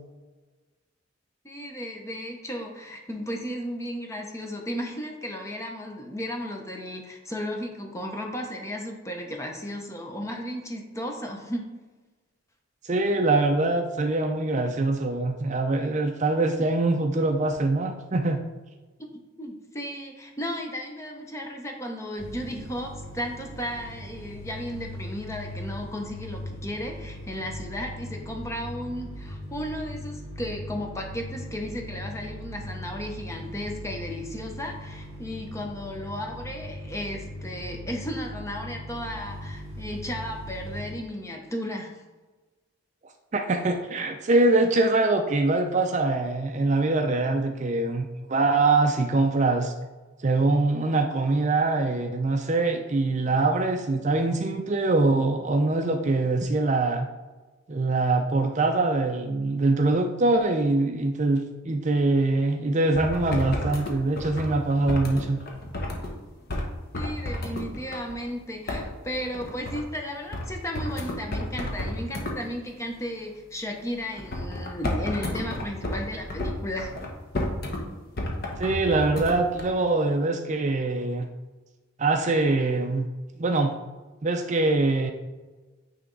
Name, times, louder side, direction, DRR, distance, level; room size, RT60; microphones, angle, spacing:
voice 1, 1.4-11.7 19.0-19.1 19.4-41.9 66.9-76.9, equal, 15° left, 2 dB, 0.7 m, -34 dB
voice 2, 12.8-18.4 43.3-49.7 50.2-57.1 57.7-65.4 78.6-81.3 82.0-83.1 83.4-83.7 84.2-85.1, right 2 dB, 35° right, 4 dB, 0.4 m, -23 dB
sound 1, 22.2-40.9, equal, 65° left, 2.0 m, -39 dB
sound 2, 62.9-66.1 66.5-66.7 66.9-68.3 68.7-69.8 70.3-70.5 70.7-72.4 74.1-77.8 78.2-79.7, left 1 dB, 45° left, 1.0 m, -31 dB
9.1 x 3.3 x 3.9 m, 1.2 s
head